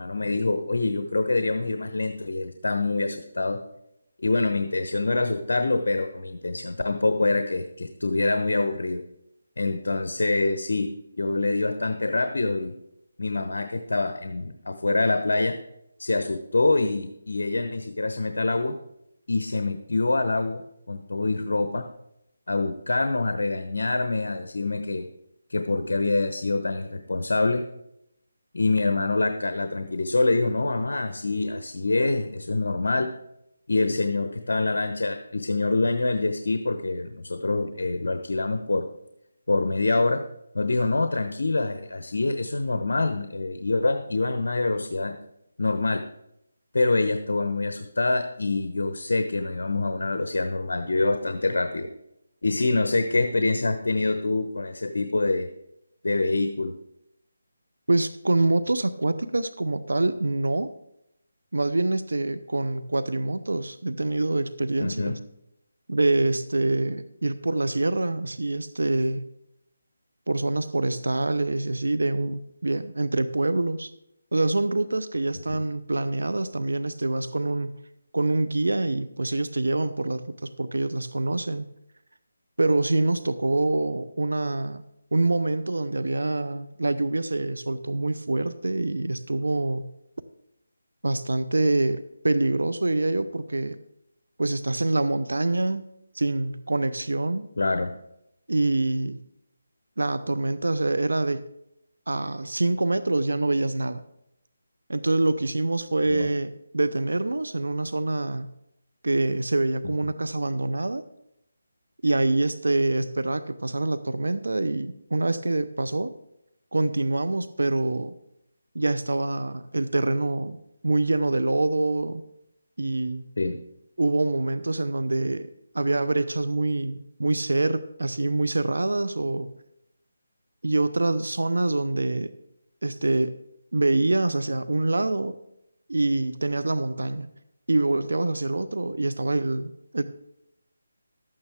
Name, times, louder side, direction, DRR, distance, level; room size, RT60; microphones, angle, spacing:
voice 1, 0.0-3.6 4.2-9.0 9.6-10.9 11.2-12.7 13.2-15.5 16.0-18.8 19.3-21.8 22.5-25.1 25.5-27.6 28.5-33.1 33.7-38.9 39.5-40.2 40.5-45.2 45.6-46.0 46.7-51.9 52.4-55.5 56.0-56.7 64.8-65.2 75.5-75.6 97.6-97.9 106.1-106.3 123.4-123.6, left 2 dB, 75° left, 7 dB, 0.9 m, -25 dB
voice 2, 57.9-60.7 61.5-65.2 65.9-69.3 70.3-73.9 74.3-77.7 78.1-81.6 82.6-84.8 85.1-89.9 91.0-93.8 94.4-95.9 96.2-97.5 98.5-99.2 100.0-101.4 102.1-104.0 104.9-108.5 109.0-111.0 112.0-116.1 116.7-118.1 118.7-120.6 120.8-122.2 122.8-123.3 124.0-125.5 125.7-129.5 130.6-132.3 132.8-133.4 133.7-135.4 135.9-137.3 137.7-140.0, right 2 dB, 90° right, 13 dB, 0.6 m, -25 dB
12.0 x 8.7 x 3.5 m, 0.81 s
figure-of-eight pair, 165°, 0 cm